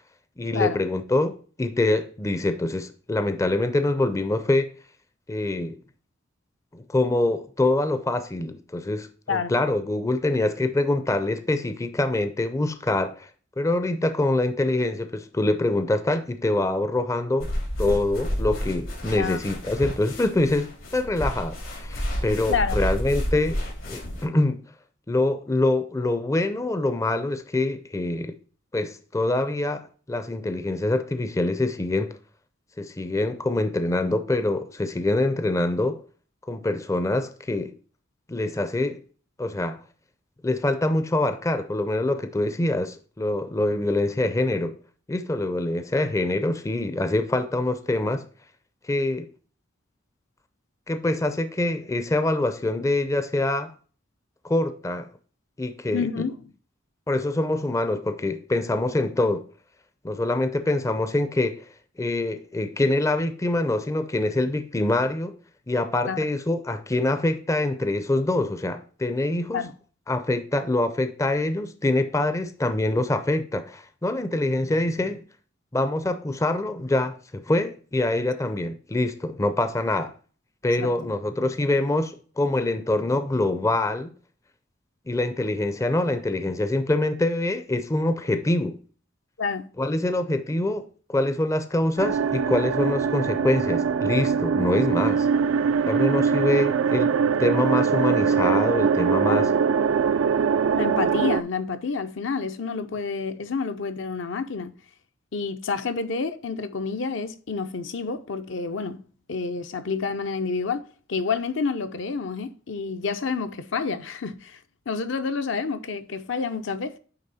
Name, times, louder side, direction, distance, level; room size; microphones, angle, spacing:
voice 1, 0.4-4.7 5.3-5.8 6.7-13.3 13.6-17.5 17.8-24.6 25.1-28.3 28.7-32.1 32.8-36.0 36.5-37.7 38.3-39.0 39.4-39.8 40.4-44.8 45.1-48.3 48.9-49.3 50.9-53.7 54.4-55.1 55.6-56.2 57.1-59.4 60.0-61.6 62.0-65.4 65.7-69.6 70.1-75.2 75.7-80.1 80.6-84.1 85.1-88.8 89.8-95.3 95.9-97.1 97.4-99.5, left 2 dB, 15° left, 0.5 m, -25 dB
sound 1, 17.4-24.2, equal, 85° left, 3.3 m, -30 dB
voice 2, 22.5-22.8 55.9-56.3 66.1-66.3 69.5-69.7 80.8-80.9 89.4-89.7 99.3-99.5 100.7-104.7 105.3-109.0 109.3-110.8 111.1-114.6 114.9-117.0, left 5 dB, 70° left, 0.7 m, -28 dB
sound 2, 92.0-101.4, right 6 dB, 80° right, 0.4 m, -22 dB
9.0 x 3.4 x 4.1 m
head